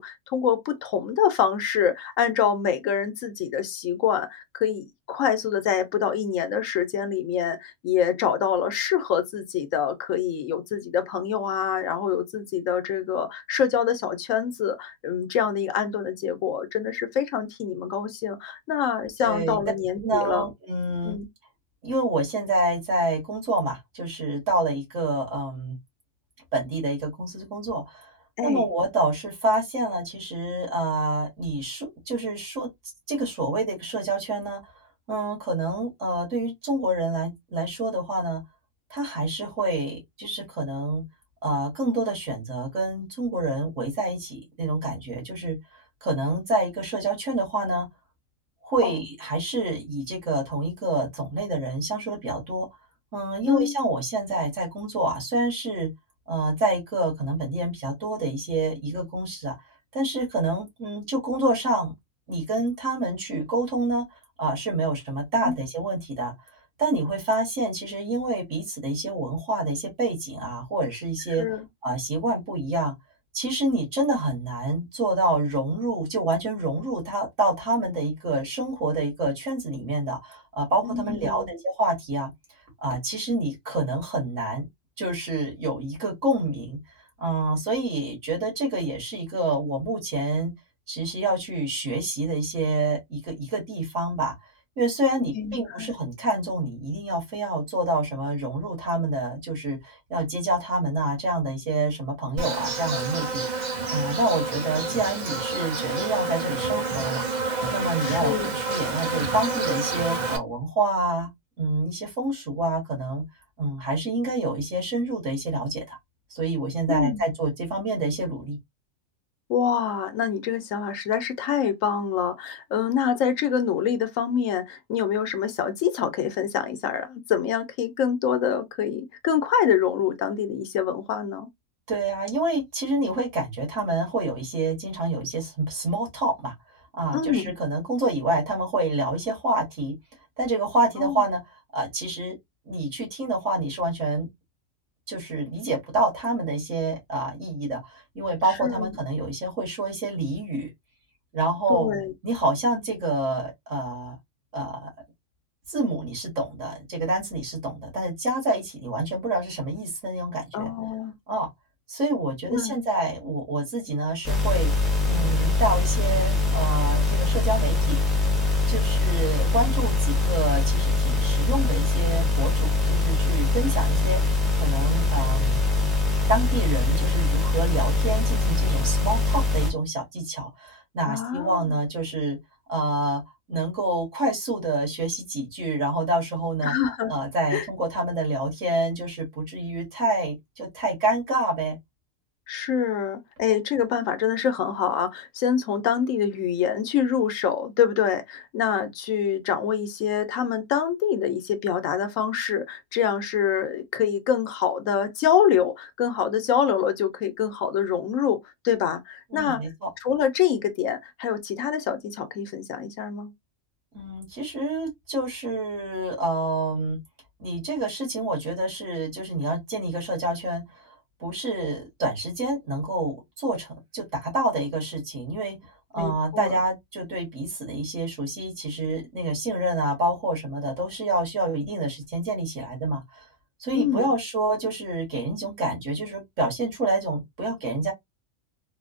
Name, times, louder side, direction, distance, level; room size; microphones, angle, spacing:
voice 1, 0.0-20.5 21.0-21.3 28.4-28.6 48.8-49.0 53.5-53.7 65.4-65.5 71.4-71.6 80.8-81.5 95.3-95.9 108.0-108.5 116.9-117.2 119.5-131.5 137.1-137.5 141.0-141.2 148.6-149.0 151.7-152.1 160.5-161.1 162.5-162.8 181.1-181.8 186.6-187.1 187.5-187.7 192.5-208.4 208.6-209.6 210.0-213.3 226.0-226.5 233.7-234.1, left 8 dB, 90° left, 1.1 m, -25 dB
voice 2, 19.2-19.6 20.0-21.2 21.8-25.8 26.5-28.1 28.4-32.7 33.1-34.6 35.1-38.4 38.9-41.0 41.4-45.6 46.0-47.9 48.6-52.7 53.1-55.9 56.3-59.6 59.9-61.9 62.3-64.0 64.4-66.3 66.8-71.5 71.8-72.9 73.3-82.3 82.8-84.7 85.0-86.8 87.2-90.5 90.9-94.3 94.8-107.3 107.7-111.3 111.6-113.2 113.6-116.0 116.3-118.6 131.9-136.5 136.9-139.9 140.4-141.4 141.7-142.3 142.7-144.3 145.1-150.7 151.3-151.9 152.2-154.2 154.5-154.9 155.7-160.7 161.3-161.5 161.9-164.7 165.0-168.0 168.7-174.2 174.5-175.6 176.3-182.4 182.7-183.2 183.5-186.7 187.1-191.8 209.3-209.9 213.9-217.0 217.4-220.9 221.2-225.6 225.9-233.2 233.6-237.9, right 2 dB, 70° right, 1.8 m, -27 dB
Insect, 102.4-110.4, right 4 dB, 45° right, 0.6 m, -29 dB
sound 1, 164.2-179.7, left 3 dB, ahead, 0.9 m, -22 dB
3.7 x 2.1 x 2.4 m
omnidirectional pair, 1.3 m